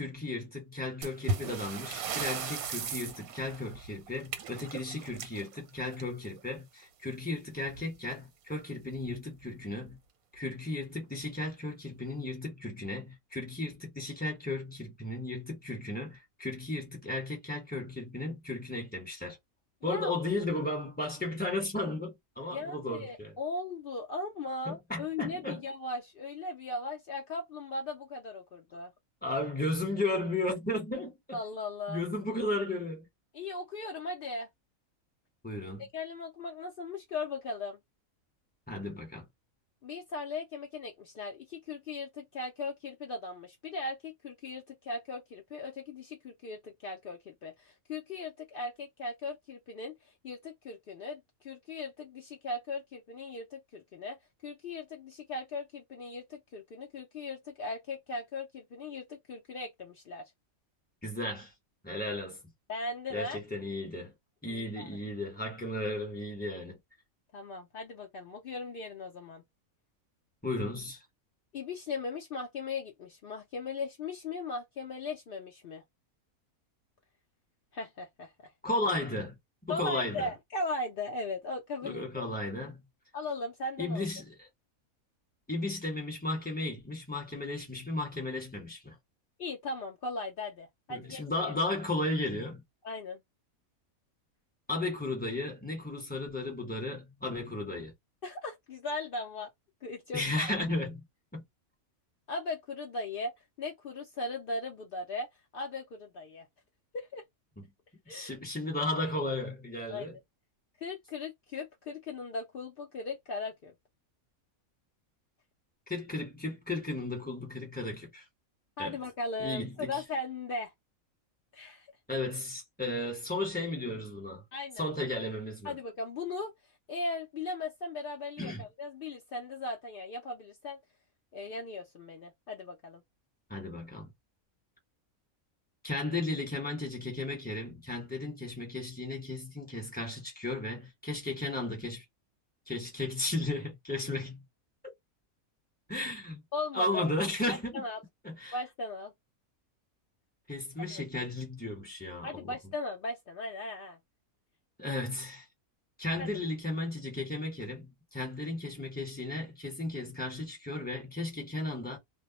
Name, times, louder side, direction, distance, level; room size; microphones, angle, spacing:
voice 1, 0.0-10.0 10.3-19.4 19.8-23.3 24.7-25.6 29.2-31.4 31.9-33.1 35.4-35.9 38.7-39.2 61.0-61.5 61.8-62.4 63.1-64.1 64.4-66.8 70.4-71.0 78.6-79.4 79.6-80.3 81.8-82.8 83.8-84.5 85.5-89.0 90.9-92.6 94.7-97.9 100.1-101.0 101.3-101.4 107.6-107.7 108.1-110.2 115.9-118.2 118.8-119.0 119.4-120.0 122.1-124.4 124.8-125.7 128.4-128.6 133.5-134.1 135.8-142.0 142.7-144.4 145.9-146.4 146.7-147.8 148.2-148.6 150.5-152.5 154.8-155.4 156.0-162.0, left 2 dB, 5° left, 1.1 m, -35 dB
sound 1, 1.0-6.4 7.6-7.8 8.1-8.2 8.9-9.0 9.6-9.9, right 4 dB, 90° right, 1.1 m, -37 dB
voice 2, 19.8-20.1 22.5-28.9 31.3-32.0 33.3-34.5 35.9-37.8 39.8-60.3 62.7-63.4 64.5-64.9 67.3-69.4 71.5-75.8 77.7-78.5 79.7-82.3 83.1-84.1 89.4-91.5 92.8-93.2 98.2-99.5 99.8-100.5 102.3-103.3 103.6-105.3 105.5-106.5 106.9-107.2 108.1-108.3 109.9-110.1 110.8-113.7 118.8-120.7 121.5-121.9 124.5-124.9 125.6-126.5 126.9-130.8 131.3-133.0 146.5-147.1 147.7-148.0 148.5-149.1 150.9-151.0 152.2-154.0 156.2-156.3, left 3 dB, 70° left, 0.5 m, -38 dB
2.2 x 2.1 x 2.8 m
omnidirectional pair, 1.5 m